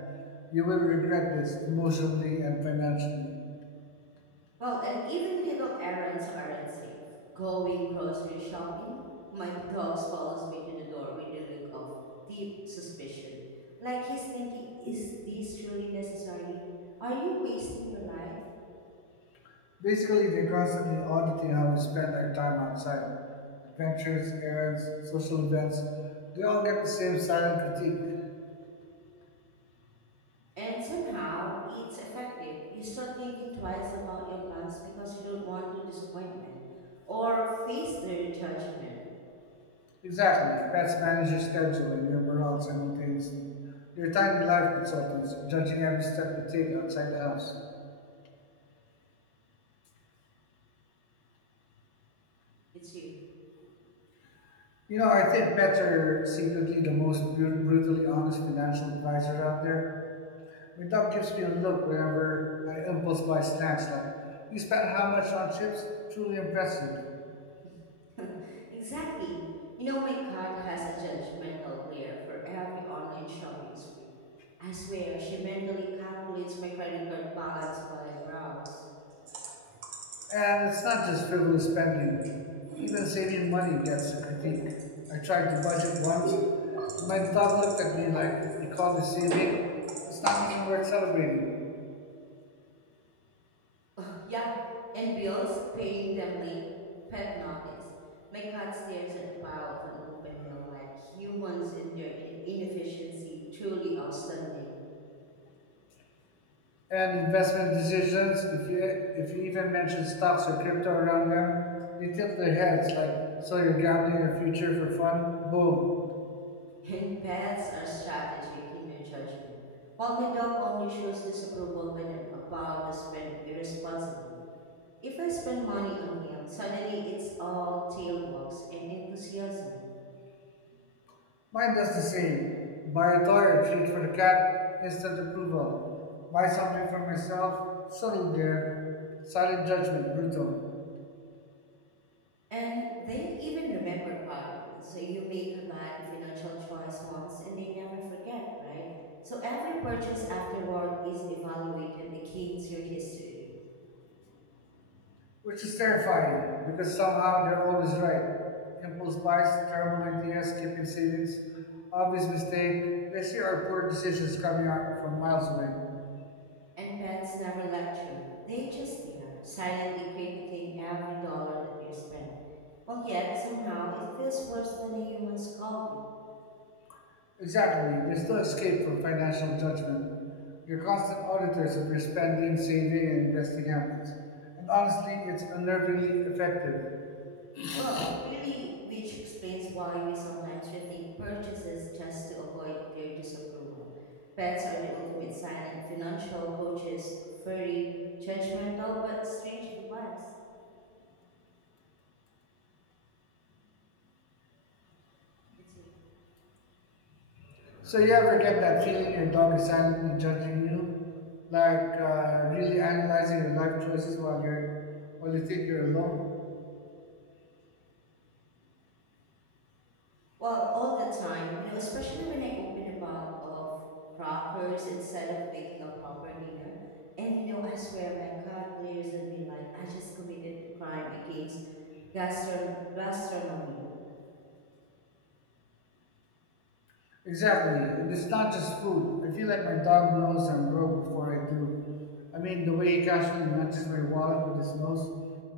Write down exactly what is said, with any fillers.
You will regret this emotionally and financially. Well, and even little errands aren't safe. Going grocery shopping, my dog follows me to the door with a look of deep suspicion. Like he's thinking, is this truly necessary? Are you wasting your life? Basically, they're constantly auditing how we spend our time outside. Adventures, errands, social events, they all get the same silent critique. And somehow, it's effective. You start thinking twice about your plans because you don't want to disappointment or face their judgment. Exactly. Pets manage your schedule and your morale simultaneously. They're tiny life consultants, judging every step you take outside the house. It's you. You know, I think pets are secretly the most bru- brutally honest financial advisors out there. My dog gives me a look whenever I impulse buy snacks like, you spent how much on chips? Truly impressive. Exactly. You know, my cat has a judgmental glare for every online shopping spree. I swear, she mentally calculates my credit card balance while I browse. And it's not just frivolous spending. Even saving money gets a critique. I tried to budget once, and my dog looked at me like, you call this saving? It's not even worth celebrating. Yeah, and bills, paying them late, pet notice. My cat stares at the pile of unopened mail like humans in their in- inefficiency, truly outstanding. And investment decisions, if you if you even mention stocks or crypto around them, they tilt their heads like, so you're gambling your future for fun? Boom. And pets are strategic in their judgment. While my dog only shows disapproval when I'm about to spend irresponsibly. If I spend money on him, suddenly it's all tail wags and enthusiasm. Mine does the same. Buy a toy or treat for the cat, instant approval. Buy something for myself, subtle there, silent judgment, brutal. And they even remember patterns. So you make a bad financial choice once and they never forget, right? So every purchase afterward is evaluated against your history. Which is terrifying because somehow they're always right. Impulse buys, terrible ideas, skipping savings, obvious mistake. They see our poor decisions coming out from miles away. And pets never lecture. They just stare, silently critiquing every dollar that you spend. Well, yet somehow it feels worse than a human scolding. Exactly, there's no escape from financial judgment. You're constant auditors of your spending, saving, and investing habits. And honestly, it's unnervingly effective. Well, really, which explains why we sometimes rethink purchases just to avoid their disapproval. Pets are the ultimate silent financial coaches, furry, judgmental, but strangely wise. It's you. So you ever get that feeling your dog is silently judging you? Like uh, really analyzing your life choices while you're while you think you're alone? Well, all the time, you know, especially when I open a bag of crackers instead of making a proper dinner. And you know, I swear my cat glares at me like I just committed a crime against gastron- gastronomy. Exactly. And it's not just food. I feel like my dog knows I'm broke before I do. I mean, the way he casually nudges my wallet with his nose,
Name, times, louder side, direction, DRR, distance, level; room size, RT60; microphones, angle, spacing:
voice 1, 0.5-3.3 19.8-23.1 23.6-25.8 26.3-28.0 40.0-43.5 44.0-47.5 54.9-59.9 60.5-64.1 64.5-65.8 66.1-67.0 80.3-82.2 82.8-84.8 85.1-86.4 86.7-89.6 90.0-91.4 106.9-111.6 112.0-115.9 131.5-132.5 132.8-134.5 134.8-135.8 136.3-137.6 137.9-138.7 139.3-140.5 155.4-158.3 158.8-161.4 161.9-165.8 177.4-180.1 180.7-184.0 184.6-186.8 187.6-188.1 207.6-210.9 211.5-214.7 215.2-216.2 237.2-241.8 242.3-245.1, left 3 dB, 70° left, 3 dB, 1.2 m, -28 dB
voice 2, 4.6-7.0 7.3-11.8 12.3-13.4 13.8-16.7 17.0-18.4 30.6-36.6 37.1-39.0 52.8-53.2 67.6-67.7 68.2-69.4 69.8-74.1 74.6-78.9 94.0-94.5 94.9-96.6 97.1-97.9 98.3-104.8 116.8-119.6 120.0-124.4 125.0-129.9 142.5-148.8 149.2-153.5 166.8-172.3 172.9-176.1 187.8-193.9 194.4-197.1 197.4-200.2 205.7-205.9 220.4-223.7 224.1-226.8 227.2-230.5 230.8-231.6 232.1-233.8, right 1 dB, 40° right, -5 dB, 1.0 m, -36 dB
sound 1, 77.5-77.7 78.1-78.3 78.7-78.8 79.3-80.4 80.7-81.4 81.8-82.4 82.6-89.6 89.8-90.6, right 3 dB, 65° right, 0.8 m, -36 dB
8.4 x 3.4 x 5.8 m, 2.5 s
omnidirectional pair, 2.3 m